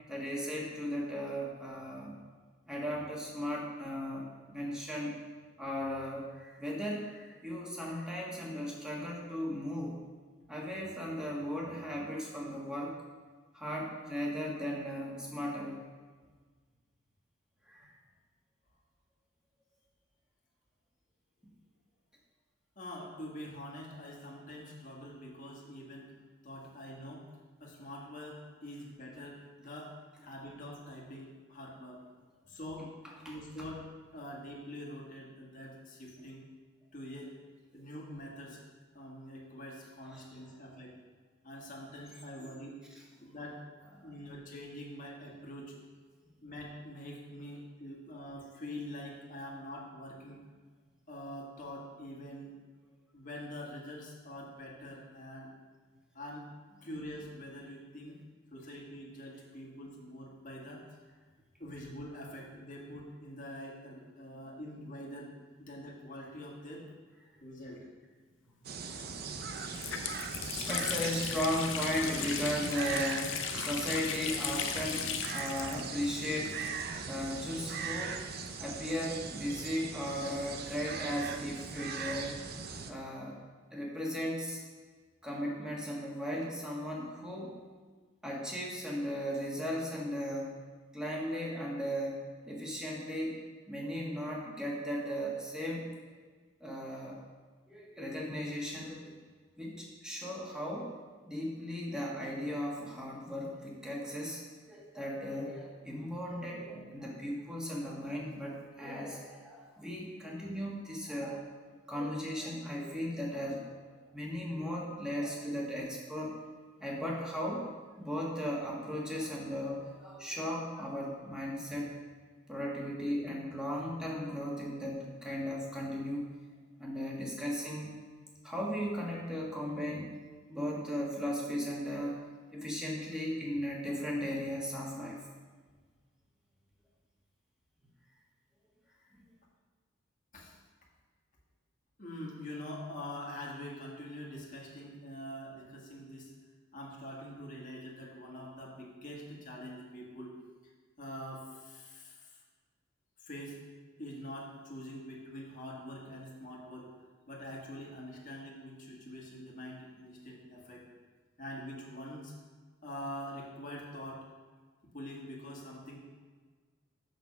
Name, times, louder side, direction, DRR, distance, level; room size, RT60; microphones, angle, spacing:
voice 1, 0.1-2.1 2.7-5.2 5.6-9.9 10.5-13.0 13.5-15.8 17.7-17.9 33.2-33.3 40.1-40.2 44.0-44.3 69.2-69.3 69.7-69.8 70.7-76.6 77.1-78.2 78.6-82.4 82.9-83.4 83.7-84.6 85.2-87.6 88.2-90.6 90.9-93.4 93.7-95.8 96.6-97.2 97.7-99.1 99.6-100.9 101.3-104.4 104.7-111.4 111.9-113.8 114.1-116.4 116.8-117.7 118.0-122.0 122.5-126.3 126.8-127.9 128.4-130.2 130.5-132.2 132.5-135.2, equal, 5° right, -3 dB, 1.6 m, -36 dB
voice 2, 22.8-26.1 26.4-27.3 27.6-32.0 32.4-32.9 33.3-33.8 34.1-36.4 36.9-37.3 37.7-38.6 38.9-41.0 41.4-42.7 43.2-43.6 44.0-45.8 46.4-50.5 51.1-52.6 53.1-55.6 56.1-56.5 56.8-58.2 58.5-60.9 61.6-66.9 67.4-67.9 106.7-107.0 140.3-140.6 142.0-146.3 146.7-150.4 151.0-152.4 153.2-153.6 154.0-156.9 157.3-160.8 161.4-162.3 162.8-164.3 164.8-166.0, equal, 45° left, -3 dB, 1.7 m, -45 dB
sound 1, 68.6-82.9, right 5 dB, 55° right, 0.6 m, -40 dB
Water tap faucet, 68.9-69.0 69.4-77.1 77.4-77.5 78.3-79.9, left 8 dB, 75° left, 0.6 m, -38 dB
7.1 x 5.7 x 6.0 m, 1.4 s
head